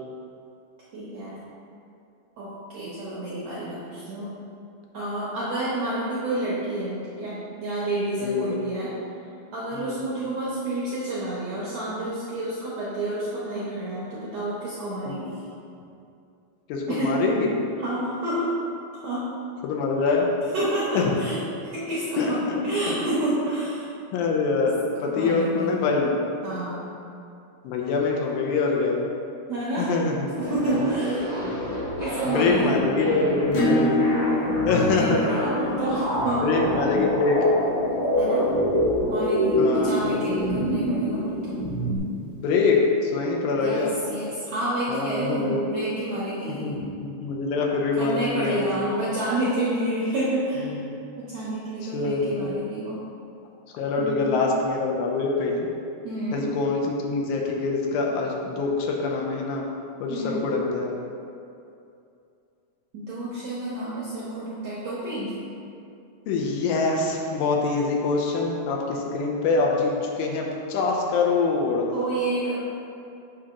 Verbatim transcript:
ठीक है। ओके, चलो मेरी बारी, मैं पूछती हूँ। अ, अगर मान लो कि कोई लड़की है, ठीक है, या लेडीज है, हुँ, कोई भी है, अगर वो हुँ। स्कूटी में बहुत स्पीड से चला रही है और सामने उसके उसका पति और उसका भाई खड़ा है, तो बताओ वो किसको मारेगी? किसको मारेगी? हाँ। हाँ। खुद मर जाए। किसको मारे? अरे यार, किसको पति और मारेगी? अपने भाई। हाँ। भैया में ठोकेगी और क्या। है ना? किसको ब्रेक मारेगी? मारेगी और कुछ नहीं करेगी। तो ब्रेक मारेगी, ब्रेक। है ना, मारेगी, हाँ, बचा भी देगी, करना ही पड़ेगा फिर तो। ब्रेक सुनाई नहीं पड़ रहा क्या? यस यस, हाँ वही तो कह हाँ, रही हूँ, मुझे ब्रेक ही मारेगी। मुझे लगा फिर भी करना ही मारनी पड़ेगी। पड़ेगा बचाने के लिए। बचाने के लिए तो ब्रेक ही चलो, मारेगी वो। चलो ठीक है, लास्ट मेरा बता दो एक पहली। हम्म। ऐसी कौन सी चीज है, ठीक है, जिसका अ- दो अक्षर का नाम है ना, और जो सर हम्म। को ढकता है? दो अक्षर का नाम है, सर को ढकता है, टोपी। यस, बहुत ही इजी क्वेश्चन। आपकी स्क्रीन पे आप जीत चुके हैं पचास करोड़। ओ ये,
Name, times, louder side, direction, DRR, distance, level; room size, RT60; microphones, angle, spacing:
voice 1, 0.9-1.4 2.4-4.3 4.9-9.0 9.5-15.4 16.9-17.2 17.8-18.5 19.0-19.3 20.0-20.2 20.5-23.9 25.0-25.9 26.4-26.9 29.5-29.9 30.4-31.3 32.0-32.8 34.2-36.5 38.1-38.5 39.1-41.6 43.5-46.8 47.9-50.8 51.2-53.0 54.0-54.5 56.0-56.5 60.1-60.4 62.9-65.4 71.9-72.6, right 1 dB, 75° right, -8 dB, 1.5 m, -29 dB
voice 2, 8.2-8.6 9.7-10.0 15.1-15.2 16.7-17.5 19.6-20.3 20.9-21.0 22.2-23.0 24.1-24.8 25.0-26.1 27.6-29.1 29.8-30.3 32.3-34.0 34.7-35.2 36.4-37.4 39.6-40.0 41.6-41.9 42.3-43.9 44.9-45.6 46.6-48.8 50.8-51.0 51.9-52.6 53.7-55.7 56.3-59.6 60.0-60.9 66.3-71.8, left 4 dB, 90° left, -1 dB, 2.5 m, -24 dB
sound 1, 30.4-42.0, equal, 55° left, 0.7 m, -26 dB
Acoustic guitar / Strum, 33.5-38.8, left 1 dB, 75° left, 1.4 m, -28 dB
7.3 x 2.9 x 5.9 m, 2.6 s
omnidirectional pair, 4.1 m